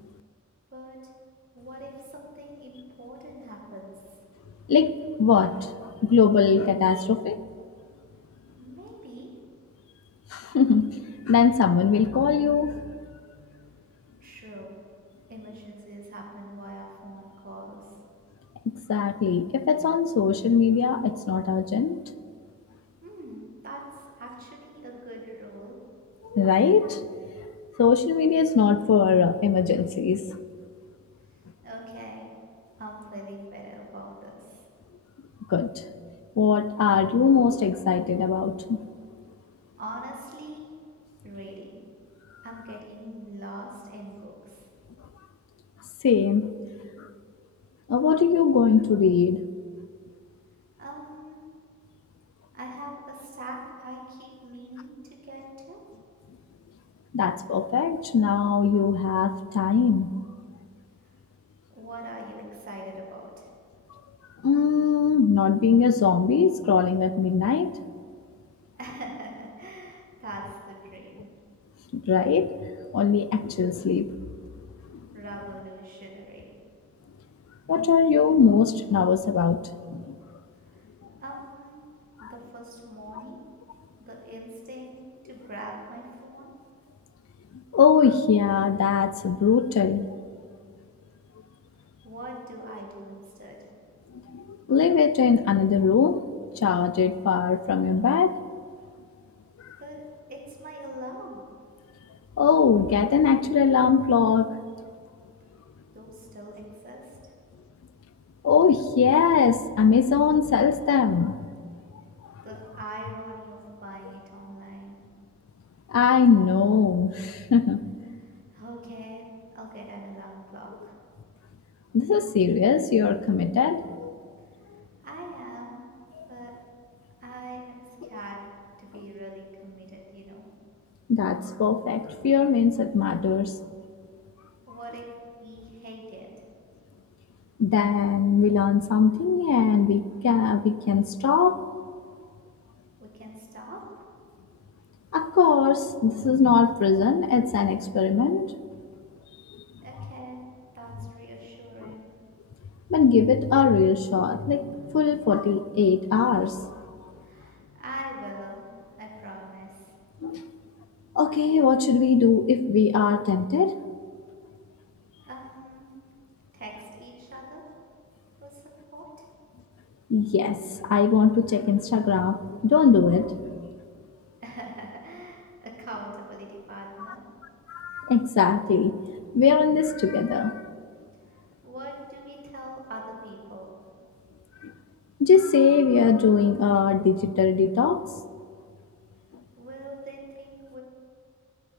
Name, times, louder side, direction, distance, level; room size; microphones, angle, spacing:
voice 1, 0.7-1.1 1.5-3.9 8.5-9.3 14.2-14.8 15.3-17.8 23.0-23.8 24.2-25.8 31.6-32.3 32.8-34.6 39.8-40.7 41.2-41.8 42.4-44.6 50.8-51.4 52.5-54.9 55.2-55.8 61.7-63.5 68.8-71.3 75.1-76.5 81.2-81.8 82.2-83.4 84.0-84.9 85.2-86.5 92.0-93.5 99.8-100.0 100.3-101.5 105.9-107.0 112.4-115.0 118.5-119.2 119.5-121.0 125.0-125.8 126.3-126.5 127.2-128.4 128.8-130.4 134.7-135.1 135.4-136.5 143.0-143.8 149.8-150.4 150.7-152.1 157.2-158.7 159.0-159.9 165.2-165.9 166.5-167.6 168.4-168.5 168.9-169.3 174.4-177.2 181.6-183.7 189.6-190.8, right 1 dB, 45° right, 1.5 m, -41 dB
voice 2, 4.7-5.7 6.0-7.4 10.3-11.0 11.3-13.0 18.7-22.0 26.2-27.0 27.8-30.2 35.5-35.7 36.4-38.9 46.0-46.5 47.0-47.1 47.9-49.4 57.1-60.1 64.4-67.8 71.9-72.6 72.9-74.3 74.9-75.0 77.7-80.2 82.2-82.3 87.7-90.2 94.1-96.2 96.6-98.4 102.4-104.6 108.4-111.4 115.9-117.8 121.9-124.1 126.2-126.3 131.1-133.5 137.6-141.6 145.1-148.5 152.9-156.7 160.2-160.4 161.2-163.8 170.1-173.6 177.7-179.0 179.3-180.6 184.6-184.7 185.2-188.1, left 6 dB, 75° left, 0.3 m, -21 dB
11.0 x 8.4 x 4.2 m
head